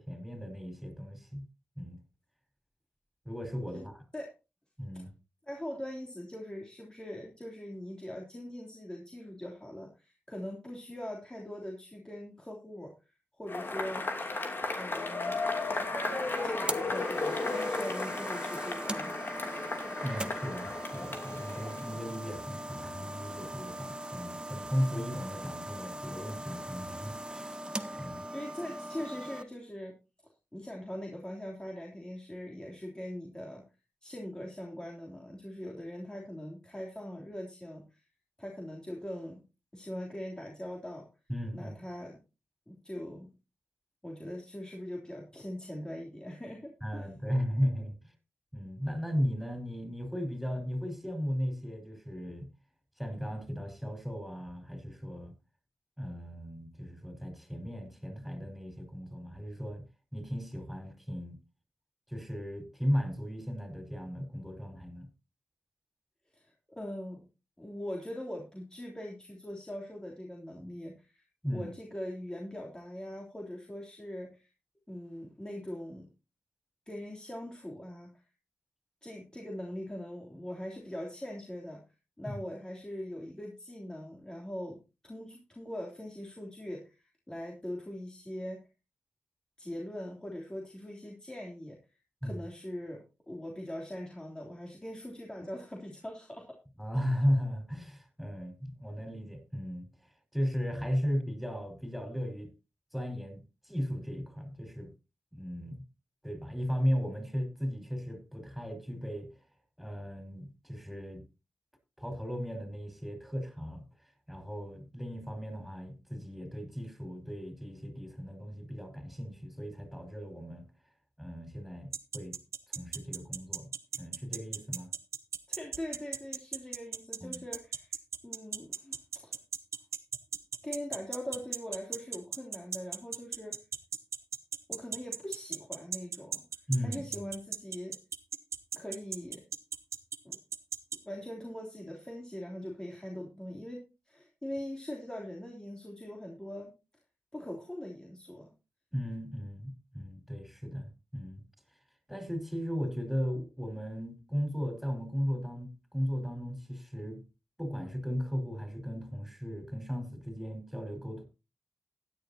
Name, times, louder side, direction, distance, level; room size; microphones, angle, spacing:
voice 1, 0.0-1.4 1.8-2.0 3.2-4.0 4.8-5.1 20.0-27.7 28.0-28.2 41.3-41.8 46.8-48.1 48.5-52.5 53.0-55.3 56.0-59.8 60.1-61.4 62.1-65.1 71.4-71.7 82.3-82.4 92.2-92.4 96.8-99.8 100.3-102.5 102.9-103.4 103.7-104.9 105.3-105.8 106.2-109.3 109.8-111.2 112.0-120.6 121.2-122.3 122.7-123.7 124.0-124.9 127.2-127.4 136.7-137.0 148.9-151.4 152.1-157.2 157.6-161.3, equal, ahead, 5.1 m, -36 dB
voice 2, 5.5-14.0 14.7-15.4 16.4-19.1 28.3-29.9 30.5-33.6 34.0-38.1 38.4-39.4 39.7-41.1 41.5-42.2 42.7-43.3 44.0-47.1 66.3-67.2 67.6-74.5 74.9-76.1 76.9-78.1 79.0-81.8 82.2-84.8 85.0-88.6 89.6-91.8 92.2-96.6 125.5-128.0 128.2-129.0 129.2-129.4 130.6-133.6 134.7-136.4 136.8-137.9 138.7-139.4 140.2-140.4 141.0-146.7 147.3-148.5, left 1 dB, 15° left, 3.2 m, -41 dB
Cheering / Applause / Crowd, 13.5-22.1, left 3 dB, 50° left, 2.8 m, -34 dB
sound 1, 15.5-29.4, right 1 dB, 20° right, 1.3 m, -40 dB
sound 2, 121.9-141.0, right 7 dB, 75° right, 0.8 m, -35 dB
16.5 x 10.5 x 2.9 m
cardioid pair, 50°, 5 cm